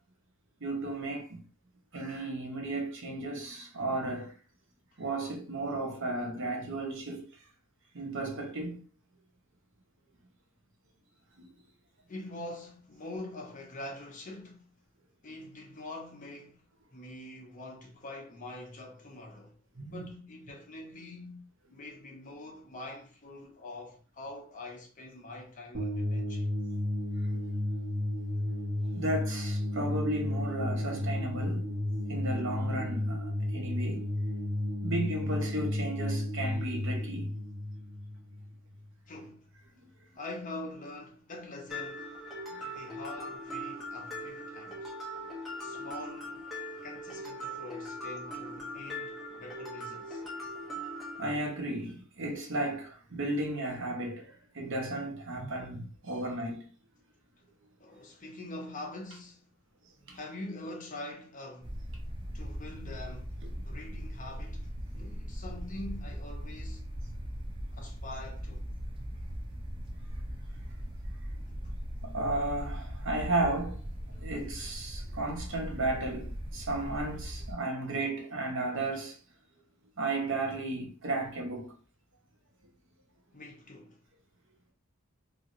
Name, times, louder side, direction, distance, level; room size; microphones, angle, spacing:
voice 1, 0.6-1.4 1.9-4.3 5.0-7.3 7.9-8.8 19.8-20.0 27.3-27.4 28.9-31.7 32.1-34.0 34.8-37.3 42.5-42.8 51.2-56.7 60.1-60.2 71.3-71.4 72.0-73.8 74.1-79.2 80.0-81.7, right 2 dB, 60° right, 0.8 m, -34 dB
voice 2, 12.1-14.7 15.2-16.6 16.9-21.4 21.7-26.5 39.1-39.5 40.1-42.2 42.6-44.9 45.6-46.4 46.8-50.2 57.8-59.4 60.1-61.8 62.3-63.3 63.6-66.8 67.7-68.7 83.3-84.0, left 2 dB, 35° left, 0.6 m, -44 dB
sound 1, 25.7-38.9, left 1 dB, 80° right, 1.3 m, -33 dB
Mallet percussion, 41.7-51.3, equal, ahead, 0.8 m, -40 dB
sound 2, 61.6-77.5, equal, 20° right, 0.4 m, -39 dB
2.9 x 2.7 x 2.5 m
head